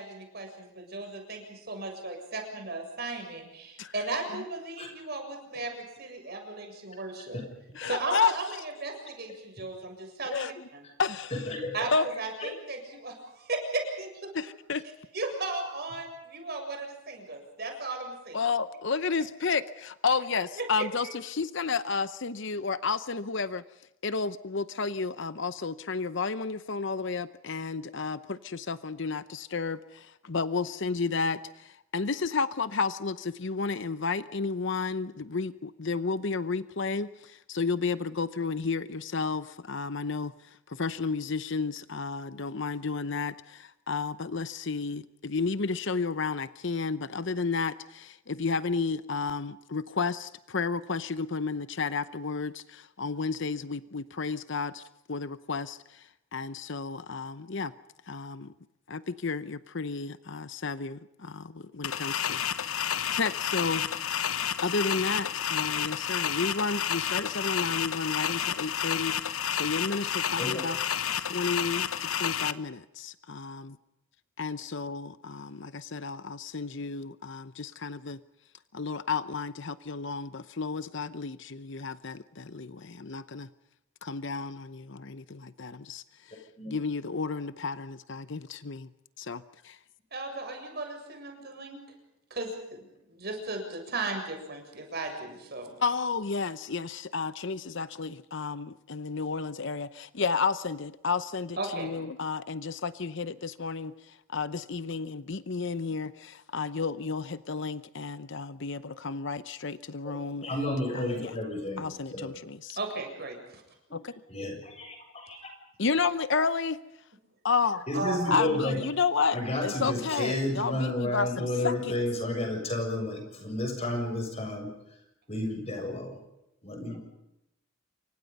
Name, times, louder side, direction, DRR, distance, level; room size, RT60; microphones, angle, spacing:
voice 1, 0.0-7.4 7.9-8.4 8.8-10.4 10.7-10.8 11.7-12.3 12.7-14.3 15.1-18.4 20.6-20.7 90.1-91.8 92.3-95.8 101.6-102.0 112.8-113.6 117.9-118.4, right 2 dB, 50° right, 4 dB, 7.3 m, -35 dB
voice 2, 7.7-8.4 10.3-10.5 11.0-11.5 11.9-12.1 14.3-14.8 18.3-23.6 24.0-54.8 55.1-57.7 58.1-58.5 58.9-63.9 64.6-70.8 71.1-73.8 74.4-78.2 78.7-83.5 84.0-88.9 89.2-89.8 95.8-111.4 111.8-112.8 113.9-114.1 115.8-116.8 117.4-117.9 118.2-122.0, left 4 dB, 60° left, 14 dB, 0.8 m, -32 dB
sound 1, 61.8-72.5, left 9 dB, 85° left, 1.1 m, -30 dB
voice 3, 110.4-111.9 112.1-112.3 114.3-115.4 117.9-118.8 119.3-124.7 125.3-126.2 126.6-127.0, left 1 dB, 30° left, 3 dB, 7.1 m, -31 dB
29.0 x 24.5 x 5.5 m, 0.87 s
head